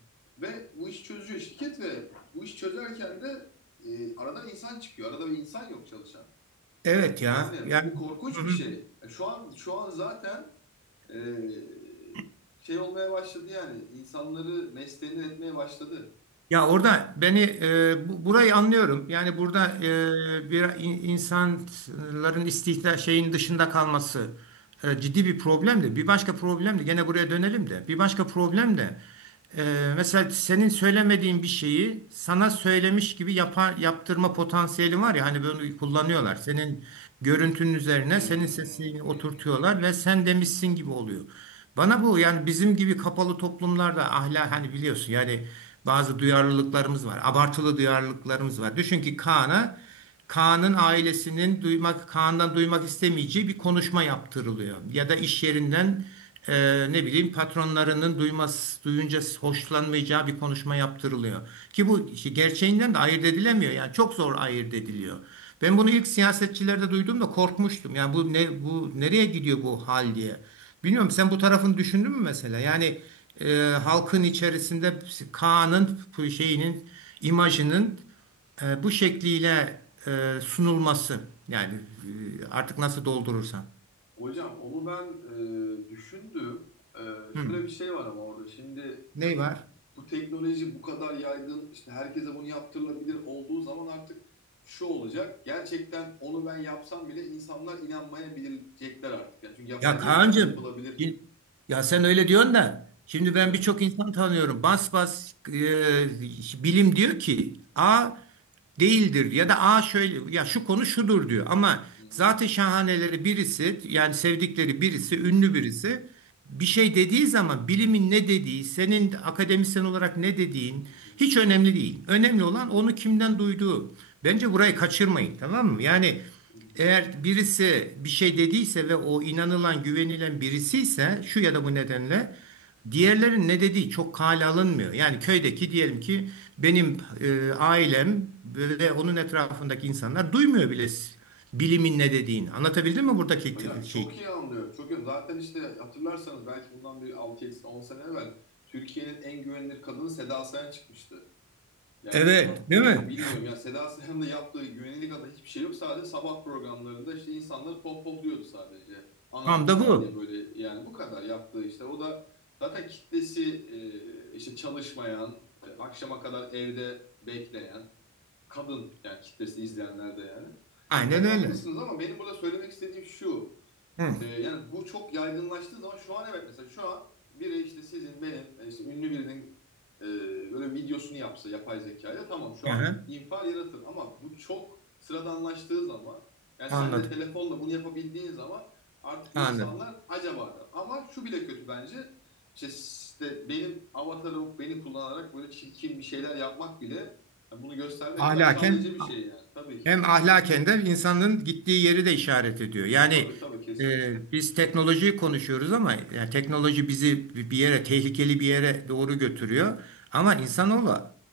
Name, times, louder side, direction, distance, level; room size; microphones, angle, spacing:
voice 1, 0.4-3.4 3.8-6.2 7.3-10.5 11.1-12.3 12.6-16.1 19.5-19.8 36.0-36.3 38.1-39.6 53.6-53.7 84.2-86.6 86.9-89.0 89.4-89.6 90.0-94.2 94.7-100.9 103.4-103.6 112.0-112.3 115.2-115.5 121.0-121.2 126.5-126.9 143.5-148.3 148.7-151.2 152.0-159.0 159.3-162.2 162.6-167.9 168.5-170.5 170.9-173.5 174.2-177.0 177.3-179.5 180.0-184.7 185.0-186.2 186.6-188.6 189.0-192.1 192.6-197.1 197.5-199.9 203.1-204.0, left 1 dB, 60° left, 2.1 m, -36 dB
voice 2, 6.8-7.9 8.3-8.6 12.1-12.2 16.5-24.3 24.8-29.0 29.5-50.0 50.3-70.4 70.8-73.0 73.4-78.0 78.6-83.7 87.3-87.5 89.2-89.6 99.8-100.6 101.0-101.1 101.7-108.2 108.8-116.1 116.5-123.9 124.2-126.3 126.8-132.4 132.8-141.1 141.5-144.1 152.1-153.4 159.5-160.1 170.9-171.6 174.0-174.2 182.7-182.9 186.7-187.0 189.4-189.7 198.2-199.1 199.9-203.3 203.8-211.1, right 6 dB, 85° right, 0.5 m, -24 dB
9.3 x 5.9 x 4.7 m
head